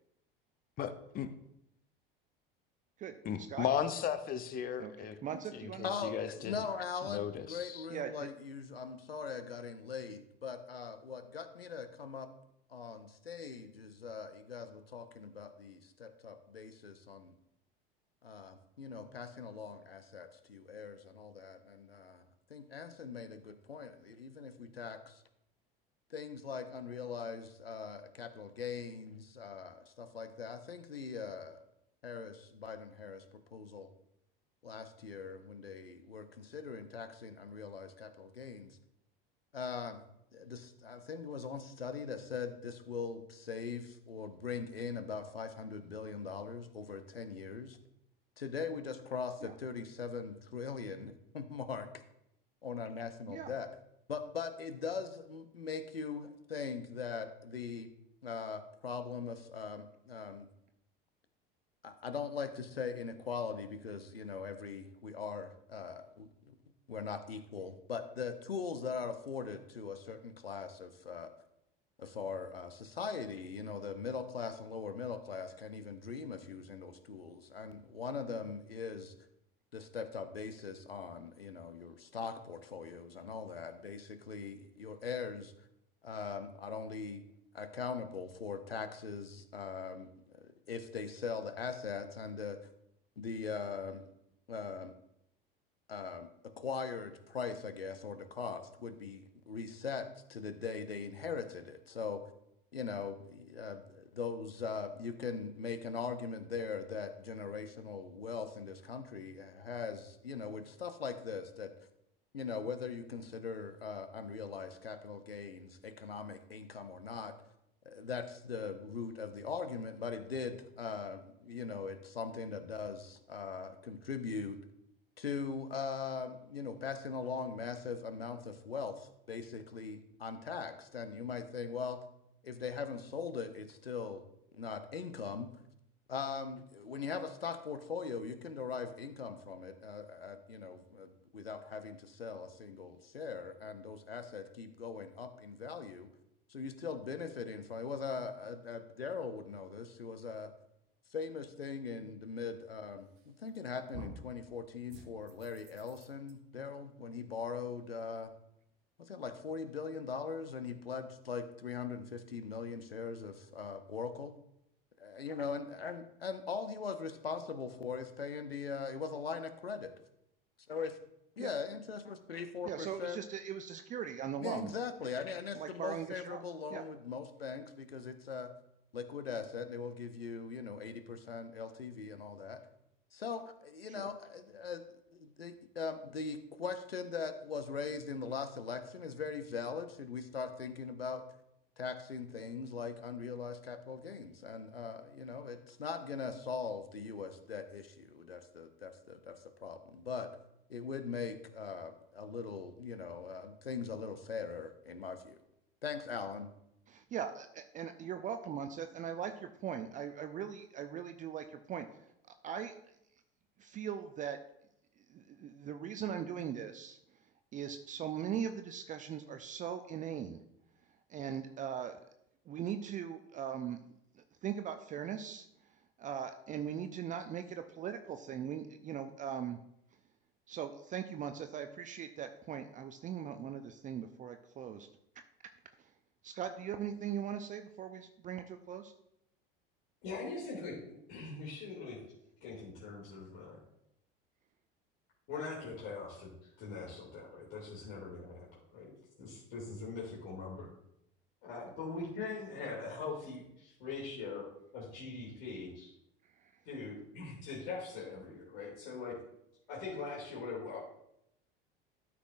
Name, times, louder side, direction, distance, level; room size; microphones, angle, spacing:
voice 1, 0.8-1.3 3.2-5.2 5.5-6.6 7.0-7.9, left 9 dB, 30° left, 0.7 m, -36 dB
voice 2, 3.0-3.7 4.8-5.8 7.9-8.3 49.4-49.5 53.3-53.5 171.4-171.5 172.7-174.7 175.5-176.4 176.7-176.8 183.9-184.0 206.9-211.9 212.3-212.7 213.6-214.4 215.1-217.0 217.5-220.4 221.1-222.0 222.5-223.8 224.1-225.5 226.0-229.6 230.5-234.9 235.8-235.9 236.2-238.9 256.2-256.5, right 9 dB, 25° right, 0.5 m, -40 dB
voice 3, 5.8-12.3 12.7-17.3 18.2-22.2 22.5-25.2 26.1-31.6 32.0-33.9 34.6-38.8 39.5-40.0 40.3-47.8 48.4-51.9 52.6-53.7 54.1-57.9 58.2-60.5 61.8-66.6 66.9-71.3 72.0-79.1 79.7-85.5 86.0-87.2 87.5-92.6 93.2-94.0 94.5-94.9 95.9-96.3 96.6-102.2 102.7-111.7 112.3-117.3 117.8-124.6 125.2-132.0 132.4-134.2 134.5-135.5 136.1-146.1 146.5-150.5 151.1-158.3 159.0-164.3 165.0-169.9 170.7-170.9 171.4-173.2 174.4-178.5 178.9-182.6 183.1-184.8 185.1-191.2 191.8-200.3 200.7-205.4 205.8-206.5, left 5 dB, 85° left, 0.7 m, -41 dB
sound 1, 153.2-153.6 153.9-154.3 154.9-156.3, right 2 dB, 60° right, 1.2 m, -50 dB
voice 4, 240.0-242.0 242.4-243.6 245.3-250.7 251.4-254.4 254.7-255.9 256.6-259.2 259.7-260.8, left 4 dB, 55° left, 2.5 m, -42 dB
13.0 x 5.9 x 2.5 m
figure-of-eight pair, 75°, 29 cm